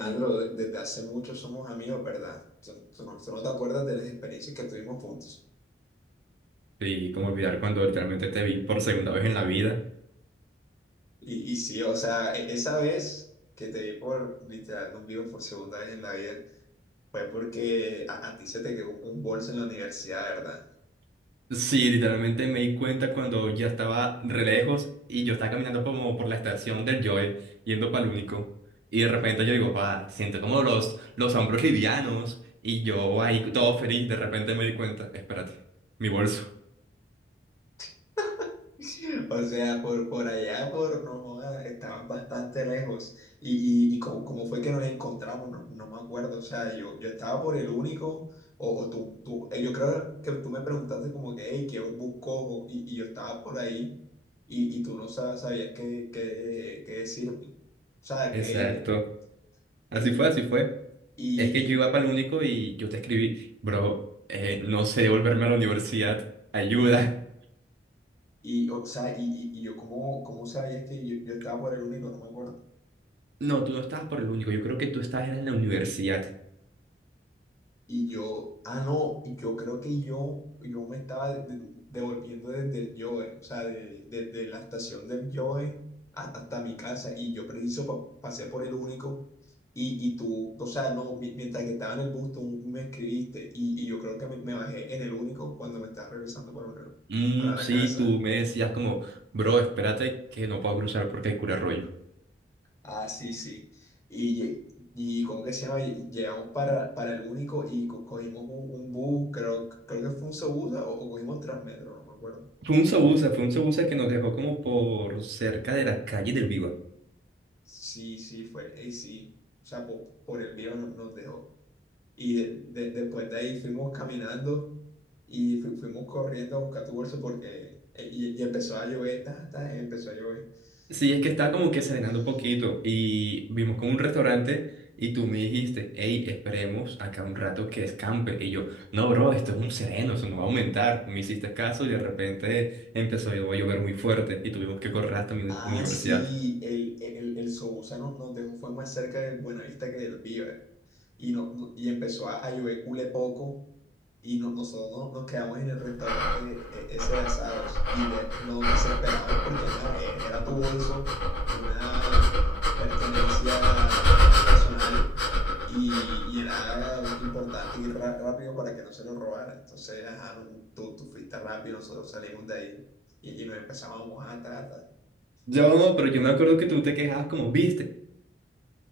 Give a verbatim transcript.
Algo, desde hace mucho somos amigos, ¿verdad? Tú, tú no, tú no te acuerdas de las experiencias que tuvimos juntos. Y cómo olvidar cuando realmente te vi por segunda vez en la vida. Y, y sí, o sea, e- esa vez que te vi por literal un vivo por segunda vez en la vida, fue porque a, a ti se te quedó un bolso en la universidad, ¿verdad? Sí, literalmente me di cuenta cuando ya estaba re lejos y yo estaba caminando como por la estación del Joy, yendo para el único. Y de repente yo digo, va, siento como los, los hombros livianos y yo ahí todo feliz. De repente me di cuenta, espérate, mi bolso. O sea, por, por allá, por no jodas, estaban bastante lejos. Y, y, y cómo, cómo fue que nos encontramos, no, no me acuerdo. O sea, yo, yo estaba por el único, o, o tú, tú, eh, yo creo que tú me preguntaste como que, hey, ¿qué busco? Y, y yo estaba por ahí, y, y tú no sab- sabías qué, qué, qué decirme. O sea, que, Exacto. Así fue, así fue. Es que yo y, iba para el único y yo te escribí, bro, eh, no sé volverme a la universidad, ayuda. y, o sea, y, y, y yo, ¿cómo, cómo sabías que yo, yo estaba por el único? No me acuerdo. No, tú no estabas por el único, yo creo que tú estabas en la universidad. Y yo, ah, no, y yo creo que yo, yo me estaba de- de- devolviendo desde el Joe, o sea, de- desde la estación del Joe hasta, hasta mi casa. Y yo preciso pa- pasé por el único. Y, y tú, o sea, no, mi- mientras que estaba en el bus, tú me escribiste. Y, y yo creo que me, me bajé en el único cuando me estaba regresando por, Mm, para la sí, tú casa. me decías como, bro, espérate que no puedo cruzar porque hay cura rollo. Ah, sí, sí. Y, lle- y ¿cómo que se llama? Y llegamos para, para el único y co- cogimos un, un bus, creo, creo que fue un Sobusa o, o cogimos Transmetro, no me acuerdo. Fue un Sobusa, fue un Sobusa que nos dejó como por cerca de la calle del Viva. Sí, sí, fue, y sí. O sea, po- por, el video nos, nos dejó. Y de- de- después de ahí fuimos caminando y fu- fuimos corriendo a buscar tu bolso porque, eh, y, y empezó a llover, ta, ta, empezó a llover. Sí, es que estaba como que serenando un poquito y vimos como un restaurante y tú me dijiste, hey, esperemos acá un rato que escampe. Y yo, no, bro, esto es un sereno, eso no va a aumentar. Me hiciste caso y de repente empezó a llover muy fuerte y tuvimos que correr hasta mi Ah, universidad. sí, el, el, el Sobusa nos, nos dejó, fue más cerca del Buenavista que del Beaver. Y, no, no- y empezó a, a llover cule poco. Y no- nosotros no- nos quedamos en el restaurante e- ese de asados. Y de- nos desesperamos porque ajá, e- era tu bolso, una pertenencia personal. Y, y era importante ir ra- rápido para que no se lo robaran. Entonces, ajá, tú, tú fuiste rápido, nosotros salimos de ahí. Y, y nos empezamos a mojar, ta, ta. Yo no, pero yo me acuerdo que tú te quejabas como, viste.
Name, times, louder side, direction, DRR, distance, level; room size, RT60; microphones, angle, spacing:
voice 1, 0.0-5.4 11.2-13.2 13.6-16.4 17.1-20.6 37.8-37.9 38.2-54.0 54.5-57.5 58.0-58.9 59.9-60.2 61.2-61.8 68.4-72.6 77.9-85.8 86.1-89.3 89.8-96.9 97.4-98.1 102.8-104.6 104.9-112.5 117.7-119.3 119.6-121.4 122.2-124.8 125.3-130.8 145.5-150.6 151.2-153.7 154.2-161.2 161.5-162.3 162.8-165.1 165.7-172.8 173.2-174.9, left 1 dB, 15° left, 1 dB, 0.6 m, -33 dB
voice 2, 6.8-9.8 21.5-27.3 27.7-28.4 28.9-32.3 32.6-35.6 36.0-36.5 58.3-59.0 59.9-60.7 61.4-64.0 64.3-66.2 66.5-67.2 73.4-76.3 97.1-101.9 112.6-116.7 130.9-134.6 135.0-142.7 142.9-146.2 175.5-177.8, right 2 dB, 65° right, 4 dB, 0.5 m, -26 dB
sound 1, 156.0-167.9, equal, 70° left, 0.7 m, -24 dB
3.2 x 2.2 x 3.4 m, 0.73 s
head